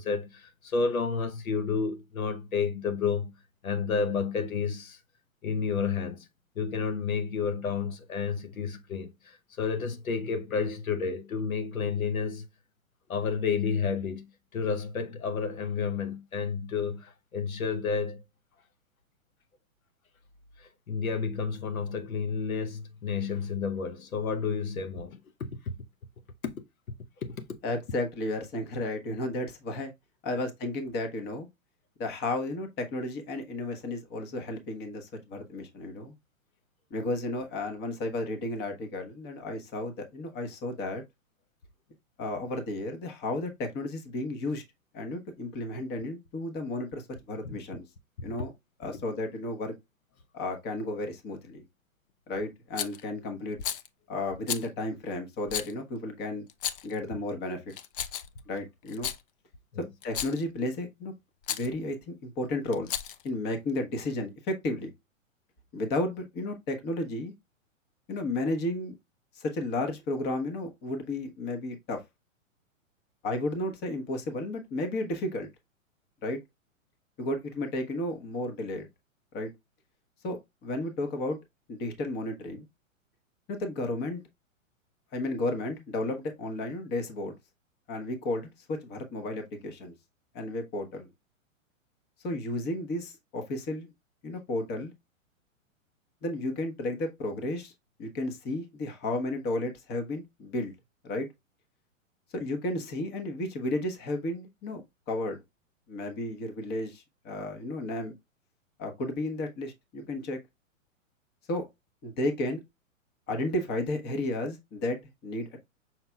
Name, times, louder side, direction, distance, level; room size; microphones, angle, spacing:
voice 1, 0.0-3.3 3.6-5.0 5.4-6.3 6.6-12.5 13.1-14.3 14.5-18.2 20.6-25.7 26.4-26.6 27.2-27.6, left 5 dB, 85° left, 0.9 m, -31 dB
voice 2, 27.6-29.9 30.2-31.5 32.0-36.1 36.9-41.0 42.2-44.6 44.9-47.8 48.2-48.5 48.8-49.7 50.3-51.6 52.3-53.6 54.1-56.4 56.8-57.6 58.5-59.1 59.8-61.1 61.5-62.9 63.2-64.9 65.7-67.3 68.1-68.9 69.3-72.0 73.2-75.5 76.2-76.4 77.2-78.9 79.3-79.5 80.2-80.4 80.6-81.4 81.7-82.7 83.5-84.2 85.1-87.3 87.9-89.9 90.3-91.1 92.2-93.9 94.2-94.9 96.2-97.7 98.0-100.7 101.0-101.3 102.3-105.4 105.9-108.1 108.8-110.4 111.5-111.7 112.0-112.6 113.3-115.6, left 1 dB, 25° left, 1.1 m, -33 dB
Rattle, 52.8-53.0 53.6-53.9 54.5-54.7 55.5-55.7 56.5-57.0 57.7-58.4 58.9-59.2 60.0-60.4 61.4-61.7 62.7-63.3, left 10 dB, 40° left, 0.5 m, -33 dB
5.9 x 3.8 x 2.3 m
hypercardioid pair, 120°, 41 cm